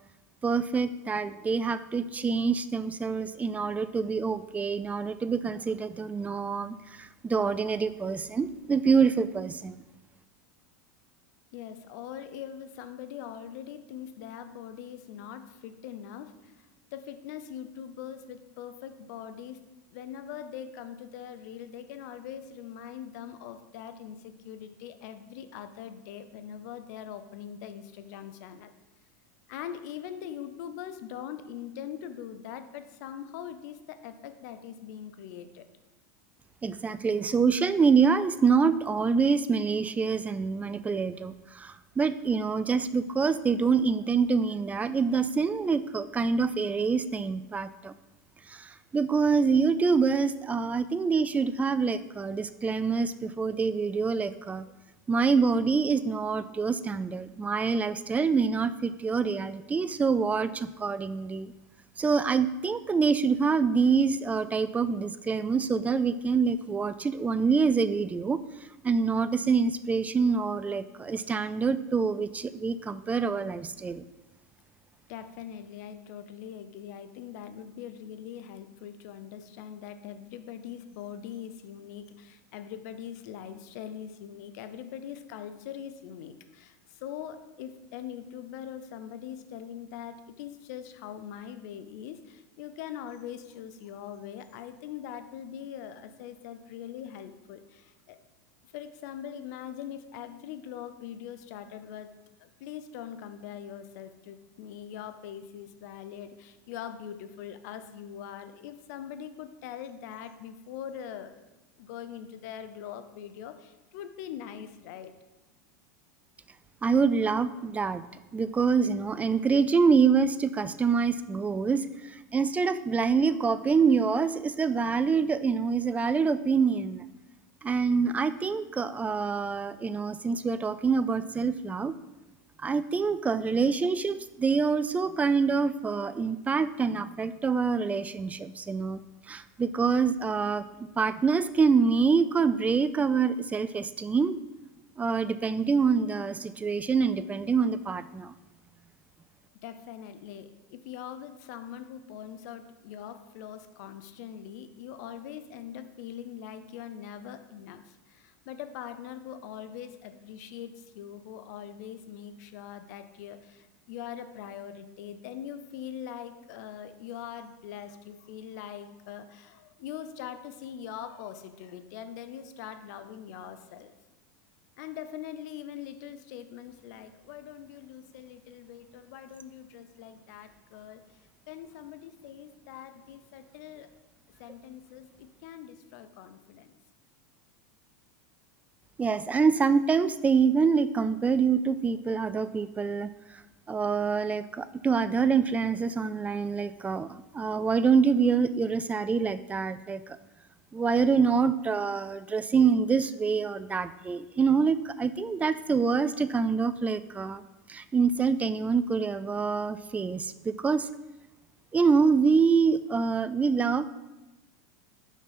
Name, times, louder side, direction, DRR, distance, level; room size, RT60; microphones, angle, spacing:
voice 1, 0.4-9.8 36.6-47.9 48.5-54.7 55.1-61.5 62.0-68.4 68.8-74.0 116.8-118.0 118.3-127.1 127.6-132.0 132.6-139.0 139.3-144.4 145.0-148.3 189.0-193.1 193.7-200.2 200.7-207.4 207.7-210.9 211.7-213.8, right 5 dB, 15° right, 14 dB, 0.3 m, -26 dB
voice 2, 11.5-19.6 19.9-28.7 29.5-35.7 75.1-98.2 98.6-102.1 102.4-111.4 111.8-115.1 149.6-173.9 174.8-181.0 181.5-183.9 184.4-186.8, left 9 dB, 65° left, 11 dB, 0.7 m, -42 dB
6.0 x 5.4 x 4.2 m, 1.0 s
hypercardioid pair, 110°, 10 cm